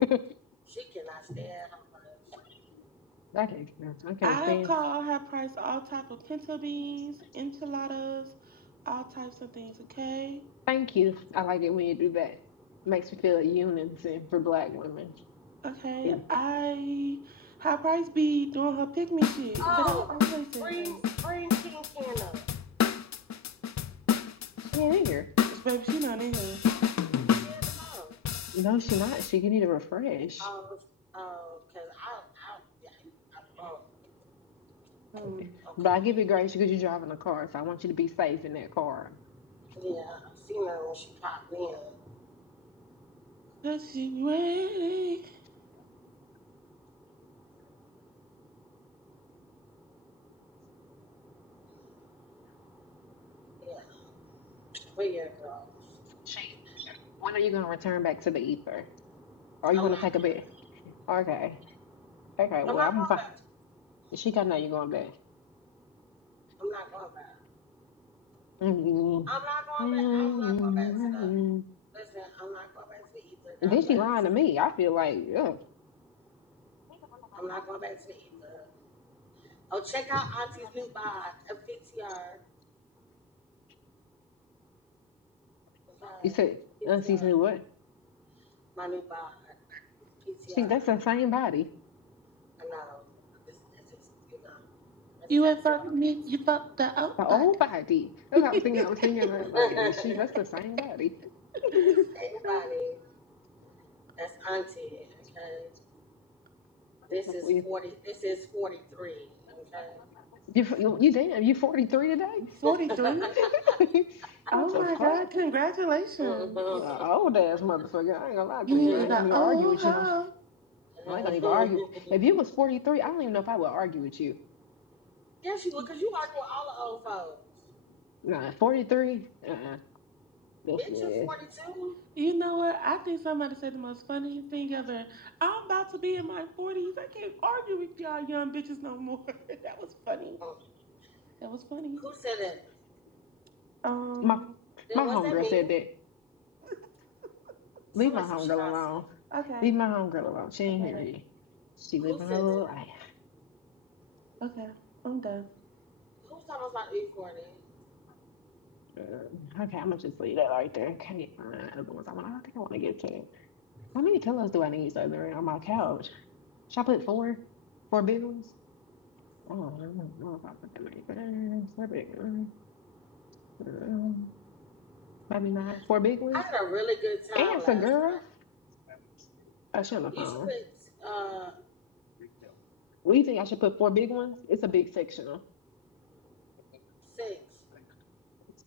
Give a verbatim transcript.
She cannot stand her price. That expensive. I can't I stand. call her price all type of pinto beans, enchiladas, all types of things. Okay. Thank you. I like it when you do that. Makes me feel a unison for Black women. Okay. Yeah. I her price be doing her pick me shit. Oh, bring bring King Ken up. She ain't in here. Baby, she not in here. No, she not. She can need a refresh. Oh, oh, cause I, I, I, I oh. Okay. But I give you grace because you're driving a car, so I want you to be safe in that car. Yeah, I seen her when she popped in. Cause she ready. Yeah. But yeah, girl. She. When are you gonna return back to the ether? Or are you gonna take a bit? Okay. Okay. Well, I'm fine. She gotta know you're going back. I'm not going back. Mm-hmm. I'm not going back. I'm not going back to the. Listen, I'm not going back to the ether. And then she lying to me. I feel like, ugh. I'm not going back to the ether. Oh, check out Auntie's new bod, a P T R. You said Auntie's new what? My new bod. P T R. See, that's the same body. I know. It's, it's just, you know. You went fuck me. You fucked the old the body. old body. That's what I was thinking. I was thinking that. Like, she, that's the same body. Same body. That's Auntie. Okay. This is forty. This is forty-three. Okay. You you damn. You forty-three today? forty-three. Oh my God! Congratulations. Mm-hmm. Old ass motherfucker. I ain't gonna lie to you. I ain't gonna argue with you. I ain't gonna even argue. If you was forty-three, I don't even know if I would argue with you. Yes, you would, because you argue with all the old folks. Nah, forty-three? Uh-uh. Bitch, you're forty-two. You know what? I think somebody said the most funniest thing ever. I'm about to be in my forties. I can't argue with y'all young bitches no more. That was funny. That was funny. Who said it? Um, my my homegirl said that. Leave my homegirl alone. Okay. Leave my homegirl alone. She ain't okay. here. She living her little life. Okay, I'm done. Who's talking about E forty? Uh, okay, I'm gonna just leave that right there. Can't find other ones. I want. I think I want to get to it. How many pillows do I need so they're on my couch? Should I put four? Four big ones? Oh, I don't know if I put that many, but uh, four big ones. Uh, maybe not. Four big ones? I had a really good time. Answer, girl. I should have phone. Put, uh... What do you think? I should put four big ones? It's a big sectional. Six.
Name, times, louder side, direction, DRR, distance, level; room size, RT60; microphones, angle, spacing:
voice 1, 0.8-1.7 2.1-2.2 19.6-20.1 20.6-21.0 21.2-22.4 27.3-28.1 30.4-30.8 31.1-32.6 33.6-33.8 35.2-35.3 39.8-40.2 40.5-41.9 53.7-53.8 55.0-55.6 56.7-56.9 59.7-60.1 62.6-63.3 66.6-67.3 69.3-71.3 71.9-73.0 73.5-74.1 77.4-78.0 78.4-78.6 79.7-81.3 81.7-82.4 86.0-86.4 87.0-87.3 88.8-89.3 90.5-90.8 92.6-93.0 94.4-94.6 95.4-95.8 99.4-100.2 101.8-102.9 104.2-105.0 105.4-105.7 107.1-109.3 109.5-110.0 112.6-113.8 116.2-117.0 118.7-119.4 121.0-121.9 125.4-127.3 130.8-131.9 140.4-140.5 142.0-142.6 144.9-145.7 148.0-148.7 152.1-152.6 156.3-157.4 175.7-175.8 176.3-178.2 180.1-180.6 181.0-181.5 187.2-187.4, left 1 dB, 5° right, 9 dB, 1.1 m, -35 dB
voice 2, 3.3-4.7 6.8-6.9 10.7-12.4 12.9-15.1 16.0-16.2 24.6-25.3 28.5-30.5 35.4-35.5 35.8-39.1 56.3-56.5 57.2-58.9 59.6-60.4 61.1-61.6 62.4-63.0 64.1-65.1 68.6-69.3 69.8-71.6 73.6-75.6 77.1-77.6 86.0-86.6 86.8-87.6 90.6-91.7 97.2-101.1 101.6-102.0 107.4-107.6 109.9-110.0 110.5-112.4 113.2-113.5 113.9-115.2 116.7-120.1 121.1-121.8 122.1-124.4 128.2-129.8 130.6-131.3 144.2-144.4 144.9-145.9 147.9-149.0 149.6-151.2 151.8-153.1 159.0-163.2 163.9-166.2 166.7-167.4 167.9-168.4 169.5-172.5 173.6-174.3 175.3-176.4 177.4-178.2 179.7-180.5 182.4-182.5 183.0-185.4, left 10 dB, 70° left, 5 dB, 0.9 m, -28 dB
voice 3, 4.2-8.3 8.9-10.4 15.6-21.0 25.5-26.6 35.1-35.5 43.6-45.4 89.7-89.8 95.3-97.5 98.4-99.1 101.7-101.9 102.4-102.7 112.6-113.3 114.5-116.6 118.7-120.3 132.2-140.4 141.4-142.0 143.8-144.4 146.6-146.8 149.3-149.7 150.8-151.1 154.4-154.7 155.0-155.4, right 3 dB, 20° right, 9 dB, 1.2 m, -30 dB
sound 1, 19.2-29.3, left 8 dB, 45° left, 0.6 m, -30 dB
20.5 x 9.3 x 5.6 m, 0.44 s
wide cardioid pair, 165°, 41 cm